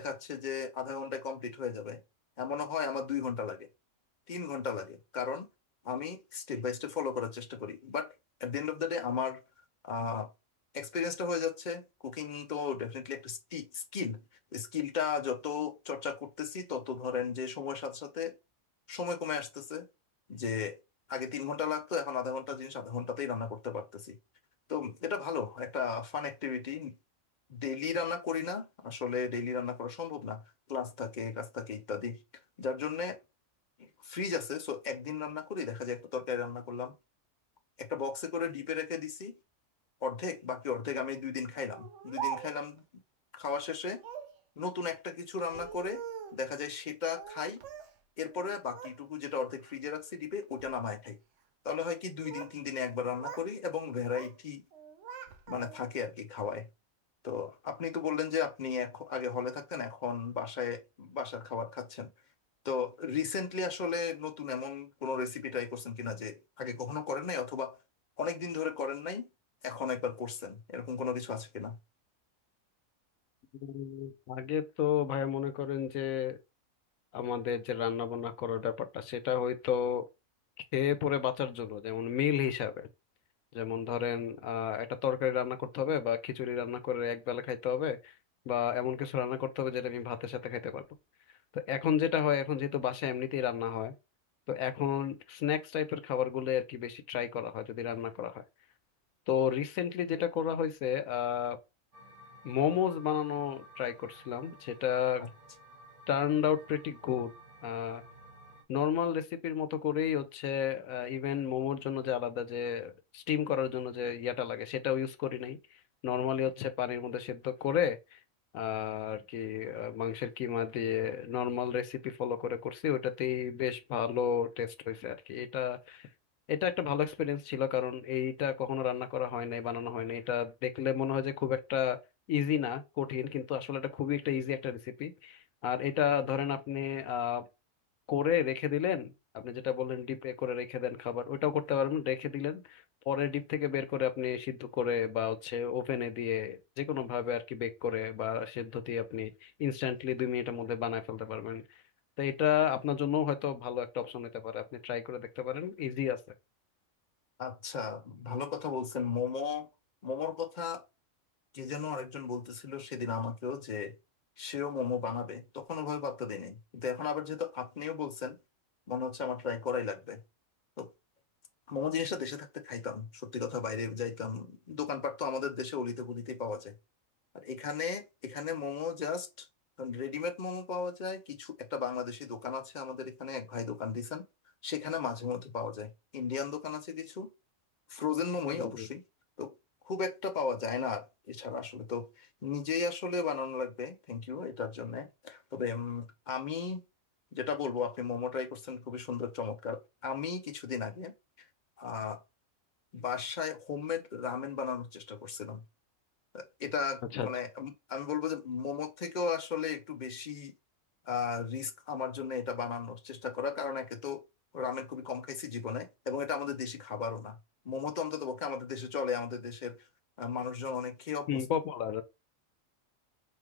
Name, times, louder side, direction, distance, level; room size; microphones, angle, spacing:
voice 1, 0.0-2.0 2.4-3.7 4.3-5.5 5.8-8.1 8.4-9.4 9.8-10.3 10.7-14.2 14.5-18.4 18.9-19.9 20.3-20.8 21.1-24.2 24.7-27.0 27.5-30.4 30.7-32.2 32.6-33.2 33.8-36.9 37.8-39.4 40.0-42.8 43.3-44.0 44.6-46.0 46.3-47.6 48.2-51.2 51.6-54.6 55.5-56.7 57.2-62.1 62.6-67.8 68.2-69.3 69.6-71.8 105.2-105.3 116.6-116.7 157.4-159.7 160.0-160.8 161.5-164.0 164.4-168.4 168.9-170.2 170.8-170.9 171.7-176.8 177.3-179.5 179.8-184.3 184.6-187.3 187.9-189.0 189.4-189.5 189.8-196.8 197.3-201.1 201.8-202.2 202.9-205.6 206.3-210.5 211.1-214.2 214.5-217.4 217.7-219.8 220.2-221.4, left 6 dB, 50° left, 0.6 m, -35 dB
Speech, 41.7-42.8 44.0-44.4 45.4-46.4 47.1-47.9 48.2-49.0 49.4-49.8 50.4-50.7 51.9-52.6 52.9-53.5 53.8-54.4 54.7-55.9, right 9 dB, 70° right, 0.9 m, -42 dB
voice 2, 73.6-76.4 77.1-80.0 80.7-82.7 83.5-88.1 88.5-90.8 91.5-93.9 94.5-98.4 99.3-101.6 102.4-105.2 106.1-107.3 107.6-108.0 108.7-115.6 116.0-118.2 118.5-126.1 126.5-132.0 132.3-137.5 138.1-151.6 152.2-156.2 188.6-188.9 207.1-207.3 221.3-222.0, left 9 dB, 80° left, 1.0 m, -32 dB
sound 1, 101.9-108.6, right 1 dB, 40° right, 1.5 m, -55 dB
3.7 x 2.7 x 4.5 m
omnidirectional pair, 1.4 m